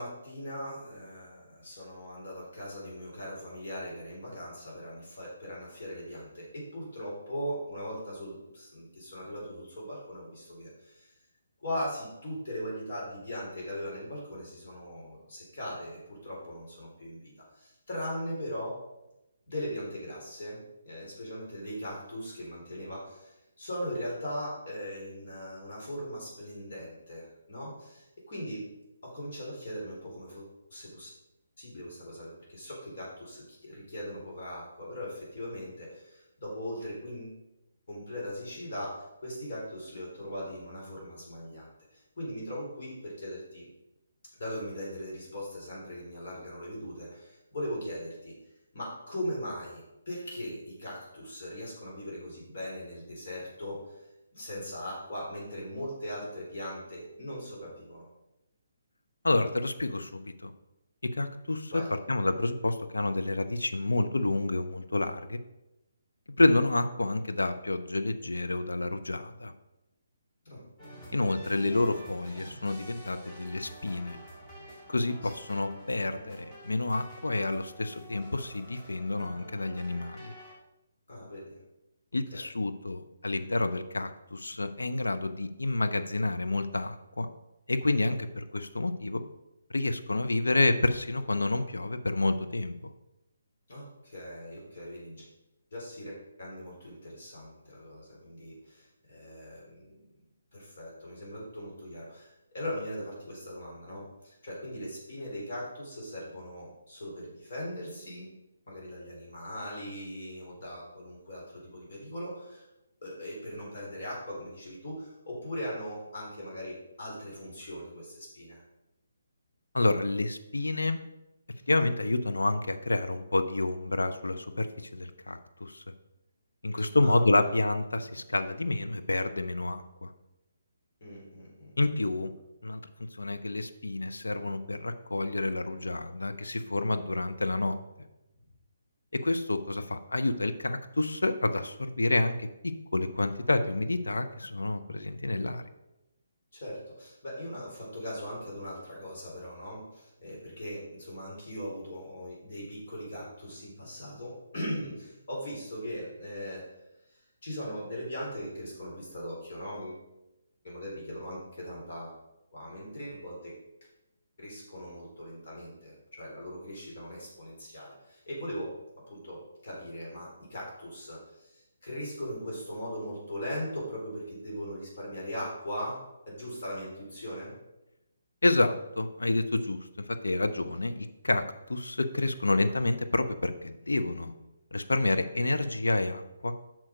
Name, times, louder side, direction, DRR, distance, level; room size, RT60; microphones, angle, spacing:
voice 1, 0.0-11.1 11.6-18.8 19.5-28.7 29.0-31.1 31.6-37.4 37.9-43.7 44.3-48.4 48.7-54.0 54.3-58.1 61.7-61.9 70.5-70.6 81.1-81.6 82.3-82.4 93.7-95.3 95.7-100.1 100.5-108.3 108.7-112.6 113.0-118.6 121.5-121.6 127.0-127.5 131.0-131.7 146.5-156.6 157.1-160.0 160.6-162.1 162.5-163.6 164.4-168.7 169.1-176.0 176.3-177.5, equal, 50° left, -4 dB, 3.7 m, -39 dB
voice 2, 59.2-60.5 61.1-61.8 62.1-65.4 66.4-69.5 71.1-74.2 74.9-80.3 82.1-87.3 87.7-89.2 89.7-92.7 119.7-121.1 121.7-125.8 126.6-130.1 131.8-132.3 132.6-132.8 133.2-137.8 139.1-145.7 178.4-181.4 181.7-184.3 184.7-186.5, left 2 dB, 70° left, 8 dB, 0.8 m, -29 dB
sound 1, 70.8-80.5, equal, 20° left, 3.1 m, -48 dB
8.7 x 6.3 x 5.1 m, 0.93 s
figure-of-eight pair, 140°, 0 cm